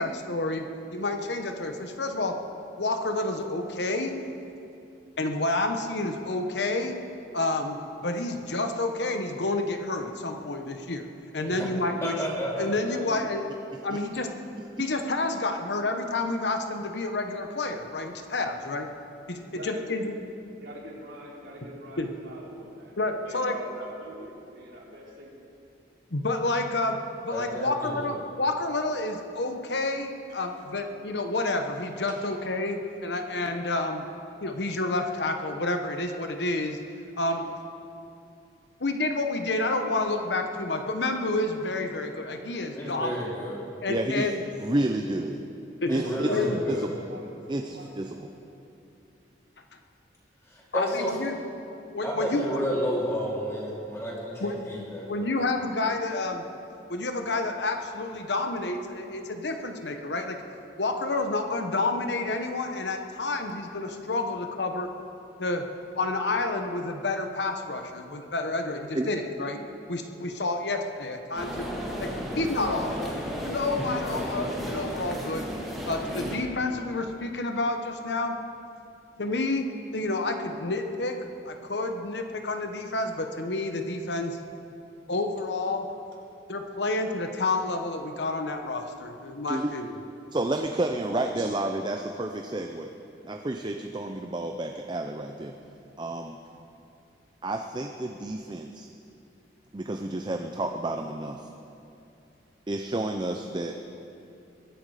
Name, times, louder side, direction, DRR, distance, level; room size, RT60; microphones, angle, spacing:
voice 1, 0.0-2.4 2.8-4.1 5.2-7.0 7.3-11.0 11.3-12.2 12.6-13.5 13.8-14.3 14.8-18.9 19.3-20.1 22.0-22.1 23.0-23.5 26.1-34.0 34.4-36.8 37.2-37.5 38.8-43.1 43.8-44.4 45.8-45.9 46.3-46.6 50.7-51.4 51.9-52.6 54.4-56.4 56.9-60.4 60.8-64.9 65.4-65.6 66.0-69.6 69.9-71.7 72.0-72.1 72.4-73.1 73.4-75.5 75.9-78.4 79.2-79.7 79.9-81.2 81.5-84.4 85.1-85.8 86.5-89.9, left 2 dB, 70° left, 5 dB, 1.1 m, -29 dB
voice 2, 11.5-11.8 12.9-13.2 19.5-19.9 20.6-25.3 30.3-30.4 32.1-32.2 37.3-37.4 45.9-48.2 89.5-89.6 91.4-91.5, equal, 80° right, -5 dB, 3.9 m, -42 dB
voice 3, 12.0-12.7 27.3-28.0 42.7-43.6 45.9-46.9 50.5-51.1 52.0-55.3, equal, 15° left, -6 dB, 3.9 m, -31 dB
voice 4, 43.9-44.3 44.6-45.4 45.9-46.3 46.7-46.9 47.5-48.3 68.9-69.1 89.5-89.7 90.3-92.9 93.2-95.5 96.0-96.4 97.4-98.9 99.7-101.5 102.7-103.8, right 1 dB, 25° right, 4 dB, 0.5 m, -30 dB
sound 1, 71.4-76.4, equal, ahead, 2.1 m, -33 dB
23.0 x 10.5 x 4.9 m, 2.7 s
head